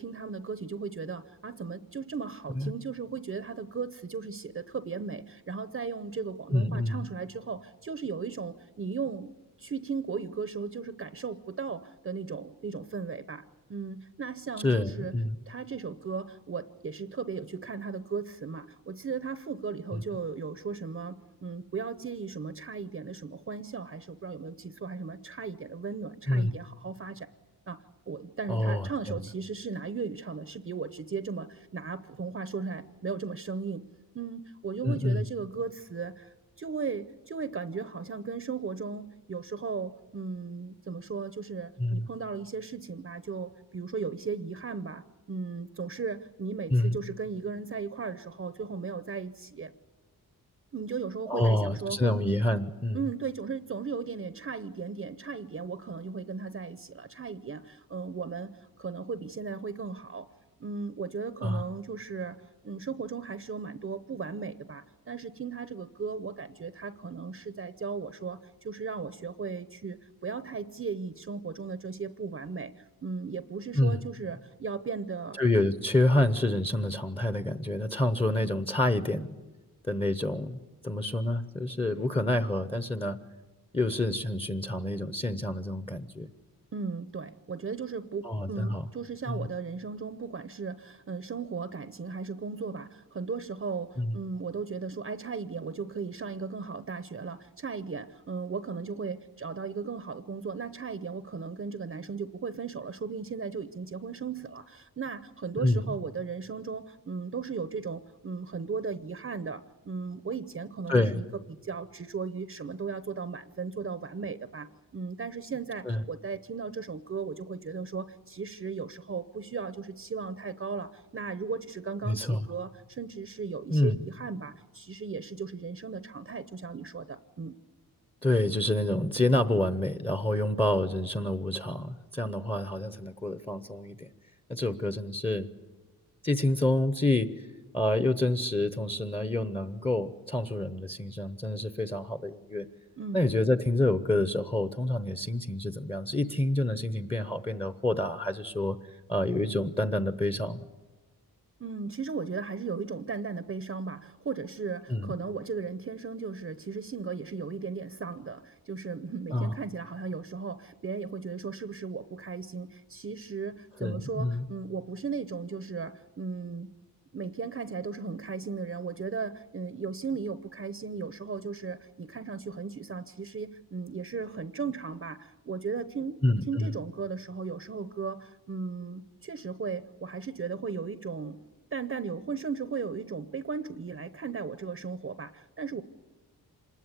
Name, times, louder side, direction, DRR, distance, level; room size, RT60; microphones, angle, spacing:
voice 1, 0.0-9.3 9.6-13.4 13.7-15.1 15.5-27.3 27.7-33.8 34.1-49.7 50.7-52.3 52.9-58.5 58.8-60.3 60.6-62.4 62.6-75.4 86.7-111.2 111.6-127.6 143.0-143.2 151.6-166.7 167.1-176.2 176.5-181.4 181.7-185.8, right 5 dB, 35° right, 12 dB, 0.8 m, -36 dB
voice 2, 6.5-7.0 14.6-15.3 19.9-20.0 26.3-26.5 28.5-29.2 34.8-35.2 41.8-42.1 46.7-47.0 51.3-53.0 61.4-61.6 73.7-74.0 75.4-79.3 79.9-80.6 80.8-83.2 83.7-86.3 88.2-88.9 89.3-89.5 94.0-94.2 105.6-105.8 110.9-111.2 115.8-116.0 122.0-122.5 123.7-124.0 128.2-134.1 134.5-135.5 136.2-137.3 137.7-142.7 143.1-148.8 149.1-150.7 154.9-155.1 159.3-159.5 163.8-164.5 176.2-176.7, left 1 dB, 15° left, 10 dB, 0.9 m, -28 dB
26.5 x 20.5 x 8.3 m, 1.2 s
wide cardioid pair, 130°, 38 cm